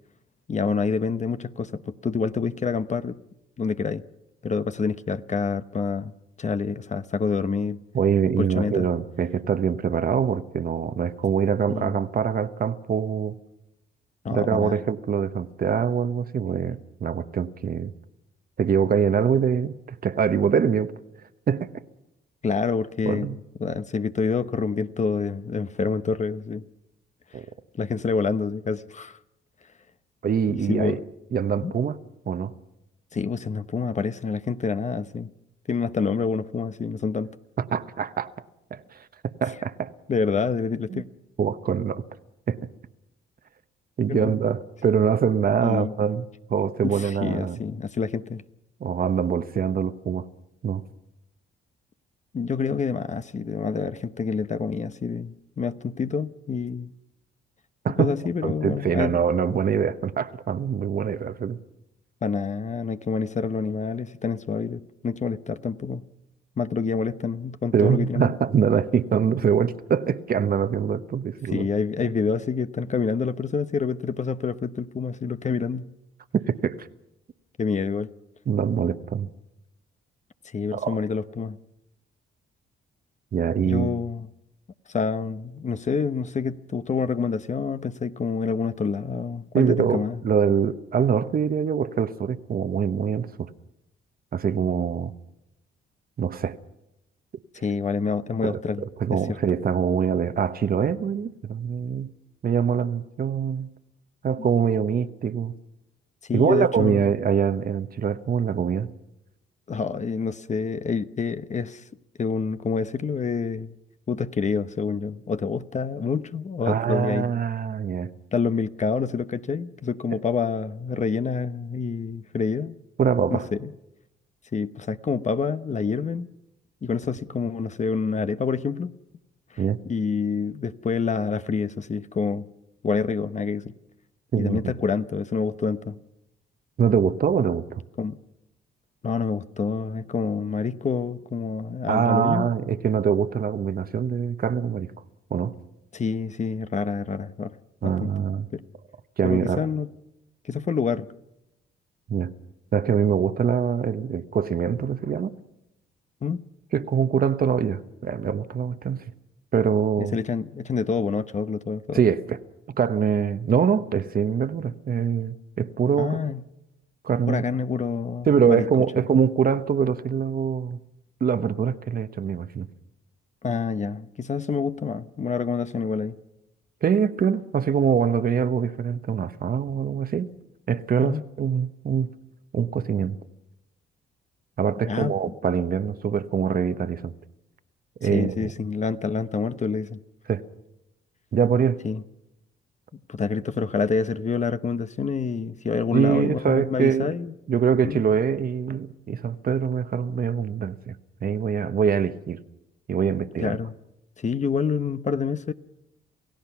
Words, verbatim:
Ya bueno, ahí depende de muchas cosas. Pues tú igual te puedes quedar a acampar donde queráis, pero de paso tenés que llevar carpa, chale, o sea, saco de dormir, Oye, y me colchoneta. imagino que hay que estar bien preparado porque no, no es como ir a, acam- a Mm, acampar acá al campo de No, acá, para por nada. ejemplo, de Santiago o algo así, pues la cuestión que te equivocáis en algo y te, te, te da hipotermia. Claro, porque Bueno, o sea, si he visto videos, corre un viento de, de enfermo en torre, así. La gente sale volando, así, casi. oye, Sí, ¿y, pues, hay, y andan pumas o no? sí, pues si andan pumas aparecen a la gente de la nada, así. Tienen hasta nombre algunos pumas, así, no son tantos. De verdad, de- les tienen Pumas con nombre. ¿Y qué nombre. onda? Pero no hacen nada, Y man. O se ponen sí, a, así, así la gente. o andan bolseando los pumas, ¿no? Yo creo que además, sí, además de haber gente que les da comida así de medio tontito y cosas así, pero bueno, Sí, no, hay, no, no es buena idea. No es muy buena idea, ¿sí? para nada, no hay que humanizar a los animales si están en su hábitat. No hay que molestar tampoco. Más de lo que ya molestan con todo lo que Pero tienen. andan ahí dándose vueltas. ¿Qué andan haciendo estos Sí, discípulos? hay, hay videos así que están caminando las personas y de repente le pasan por el frente del puma así los queda mirando. Qué miedo, igual. Andan molestando. Sí, pero son bonitos los pumas. Y Yo, ahí, o sea, no sé, no sé qué te gustó alguna recomendación, pensáis como en alguno de estos lados, sí, ¿cuál te tinca pero más? lo del al norte diría yo, porque al sur es como muy, muy al sur. Así como, no sé. Sí, igual es, medio- es muy austral, Está es como, sí, cierto. está como muy alejado. Ah, Chiloé, pues, pero me, me llamó la atención. Es como medio místico. ¿Y Sí, cómo yo es de la comida hecho, allá en, en Chiloé? ¿Cómo es la comida? ay, no sé, eh, eh, es, es un, ¿cómo decirlo? Eh, puto asquerío, según yo. O te gusta mucho o te lo odiáis. Ah, ya. Están los milcaos, no sé si los cachai, que son como papas rellenas y freídas. Pura No papa. sé. Sí, pues sabes como papa, la hierven y con eso así como, no sé, una arepa, por ejemplo. Ya. Y después la, la fríes, así, es como, igual es rico, nada que decir. Sí, Y también está el no, curanto, eso no me gustó tanto. ¿no te gustó o te gustó? Como, no, no me gustó, es como marisco, como al, al hoyo. Ah, es que no te gusta la combinación de carne con marisco, ¿o no? Sí, sí, es rara, es rara, es rara, bastante. Ah, Pero, que a mí, pero quizás ah, no, quizás fue el lugar. ya. Sabes que a mí me gusta la- el, el cocimiento que se llama, ¿Mm? que es como un curanto a la olla. Eh, me gusta la cuestión, sí. Y se le Pero echan, echan de todo, bueno, choclo, todo, sí, todo. es, es carne. No, no, es sin verdura. eh, es puro ca- Ah, pura carne. carne, Sí, puro pero es como, es mariscucha. como un curanto, pero sin lo- las verduras que le echan, me imagino. Ah, ya, quizás eso me gusta más. Buena recomendación igual ahí. Sí, es piola. Así como cuando quería algo diferente, un asado o algo así. Es piola hacer Ujú. un, un, un cocimiento. Aparte es Ah, como para el invierno súper como revitalizante. sí, Eh, sí, sí, levanta, levanta muerto, le dicen. sí, ya por ir. Sí, puta Christopher, ojalá te haya servido las recomendaciones y si hay algún lado Y igual sabes me que avisáis. yo creo que ¿Mm? Chiloé y, y San Pedro me dejaron medio convencido. Ahí voy a, voy a elegir y voy a investigar más. Claro, sí, yo igual en un par de meses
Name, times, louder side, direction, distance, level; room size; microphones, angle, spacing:
voice 1, 0.5-3.2 3.6-4.0 4.4-7.8 8.4-8.9 11.7-12.0 14.2-14.8 22.4-26.6 27.8-29.2 30.5-31.0 31.6-31.7 33.1-35.3 35.7-37.3 40.1-41.0 44.1-44.4 45.6-46.0 46.8-48.4 52.3-56.9 58.0-59.2 62.2-66.0 66.6-68.3 71.5-75.9 77.6-78.1 80.4-81.6 83.6-84.3 84.9-90.2 97.6-98.8 99.1-99.4 104.4-104.5 106.2-107.1 109.7-111.8 112.2-113.7 114.1-117.3 118.3-122.7 123.3-123.7 124.5-126.3 126.8-128.9 129.5-132.5 132.8-133.8 134.4-136.0 138.0-138.2 139.0-142.5 145.9-147.5 147.8-148.1 148.5-148.6 149.2-149.9 150.4-151.1 156.2-156.4 160.0-162.0 166.0-166.4 167.3-168.7 173.4-176.2 181.0-181.2 184.8-185.1 188.1-190.0 191.8-192.0 193.1-197.3 197.8-198.0 203.4-203.7 204.2-205.5, left 5 dB, 35° left, 0.9 m, -27 dB
voice 2, 7.9-13.3 14.3-17.9 18.6-20.9 21.5-21.7 23.0-23.4 27.3-27.4 30.2-31.0 31.3-32.0 32.3-32.5 37.7-38.3 38.7-39.0 39.4-39.9 40.9-41.0 41.4-42.0 42.5-42.6 44.0-47.6 48.8-50.3 50.6-50.8 57.8-58.1 58.4-61.6 67.7-71.7 72.0-72.1 76.3-76.9 78.5-79.3 80.7-81.0 83.3-83.9 89.5-93.5 94.3-95.1 96.2-96.6 98.4-102.1 102.4-103.7 104.2-105.5 106.3-108.9 116.6-118.1 123.0-123.5 129.6-129.8 134.3-134.7 136.8-137.8 141.9-144.9 145.3-145.5 147.8-148.5 149.2-149.6 152.1-152.3 152.7-155.3 156.7-159.0 159.5-160.2 161.9-162.4 162.8-166.2 167.0-167.4 168.3-170.8 171.2-172.7 176.8-180.3 180.7-182.1 182.5-183.2 184.6-187.1 188.0-188.5 190.3-190.4 191.3-191.8 195.9-197.1 197.5-201.0 201.2-202.4 202.9-203.6, right 7 dB, 45° right, 1.1 m, -24 dB
28.5 x 16.5 x 5.9 m
cardioid pair, 90°, 20 cm